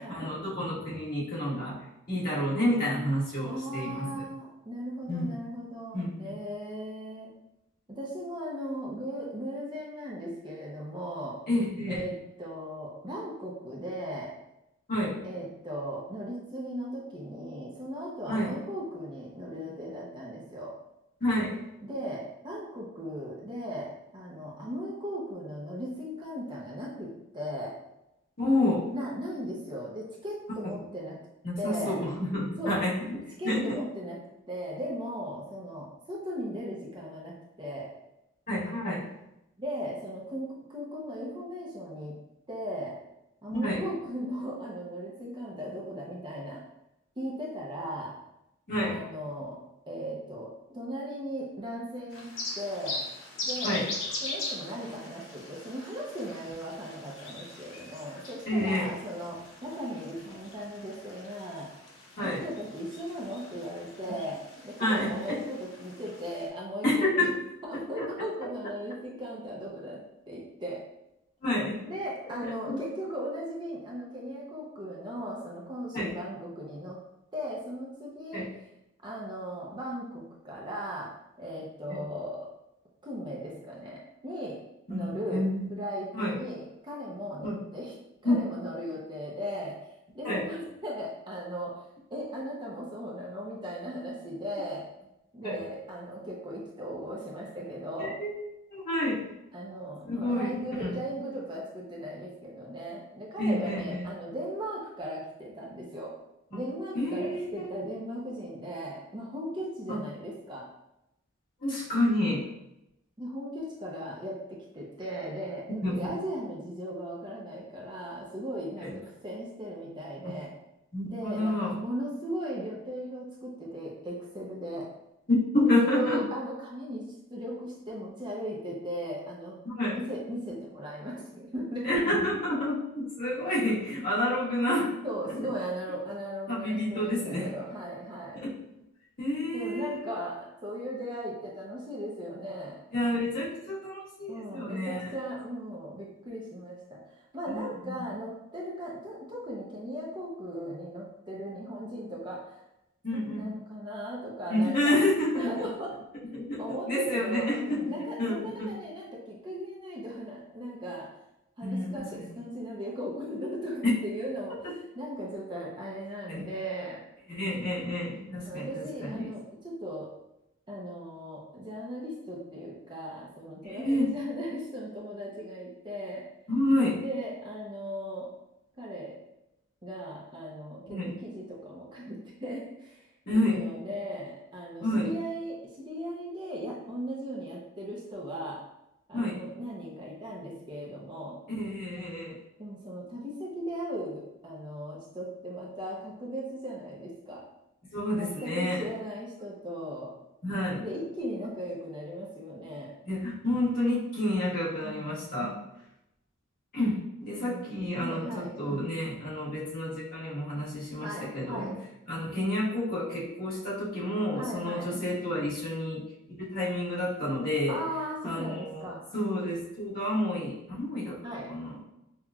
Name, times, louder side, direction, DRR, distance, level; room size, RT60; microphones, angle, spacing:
voice 1, 0.0-4.3 5.1-5.3 5.9-6.3 11.5-12.0 14.9-15.2 18.3-18.5 21.2-21.6 28.4-28.9 30.6-30.8 31.4-33.2 33.4-33.8 38.5-39.1 43.5-43.8 48.7-49.0 53.6-53.9 58.5-58.9 62.2-62.4 64.8-65.4 66.8-67.3 68.0-68.1 68.6-68.7 71.4-71.8 72.2-72.8 75.9-76.1 78.3-78.5 81.9-82.0 84.9-85.7 86.2-86.4 87.4-87.6 88.2-88.4 90.2-90.4 95.4-95.6 98.0-98.3 98.7-99.2 100.0-101.0 103.4-104.1 106.5-106.6 106.9-107.6 109.9-110.0 111.6-112.5 115.8-116.1 118.8-119.0 120.2-120.3 120.9-121.8 125.3-126.2 129.6-130.0 131.8-134.9 136.5-137.5 138.3-138.5 139.2-140.0 142.9-145.1 147.5-148.1 153.0-153.5 154.5-155.7 156.3-158.8 161.6-162.3 163.8-164.0 164.6-164.7 166.3-166.5 167.3-169.3 173.6-174.1 176.5-177.0 180.9-181.1 183.3-183.6 184.8-185.1 189.1-189.4 191.5-192.4 197.9-198.9 200.4-200.8 203.0-205.6 206.7-211.8 212.1-216.0 216.4-217.8 218.2-221.2 221.5-221.8, left 1 dB, 45° left, -8 dB, 1.4 m, -29 dB
voice 2, 3.5-7.3 7.9-11.4 11.9-12.1 12.4-14.3 15.2-20.7 21.8-27.7 28.9-31.2 31.6-32.0 32.6-32.8 33.4-37.9 39.6-42.2 42.5-43.0 43.4-46.6 47.2-48.1 48.8-49.6 49.9-52.3 52.6-53.0 53.4-53.8 54.2-61.7 62.2-67.3 67.6-70.0 70.3-70.8 71.8-77.0 77.3-78.4 79.0-81.1 81.4-82.5 83.0-84.6 84.9-85.4 85.7-87.9 88.2-89.8 90.1-91.8 92.1-94.9 95.3-98.2 99.5-106.1 106.5-110.7 113.2-120.5 121.0-124.9 125.8-129.6 129.9-131.9 135.0-138.4 139.5-142.8 144.3-147.0 147.3-152.6 153.1-155.0 155.4-155.9 156.6-161.1 161.6-167.0 168.4-170.1 170.7-176.2 176.9-178.3 178.8-179.1 179.8-183.0 183.3-188.6 189.1-191.4 192.6-197.4 198.1-200.1 200.8-203.0 204.8-205.0 207.4-207.7 208.0-208.5 211.0-211.8 214.4-214.9 217.7-219.0 221.2-221.5, equal, 25° right, -4 dB, 0.6 m, -37 dB
sound 1, 52.1-66.5, left 2 dB, 80° left, 0.9 m, -41 dB
5.6 x 2.3 x 2.3 m, 0.86 s
head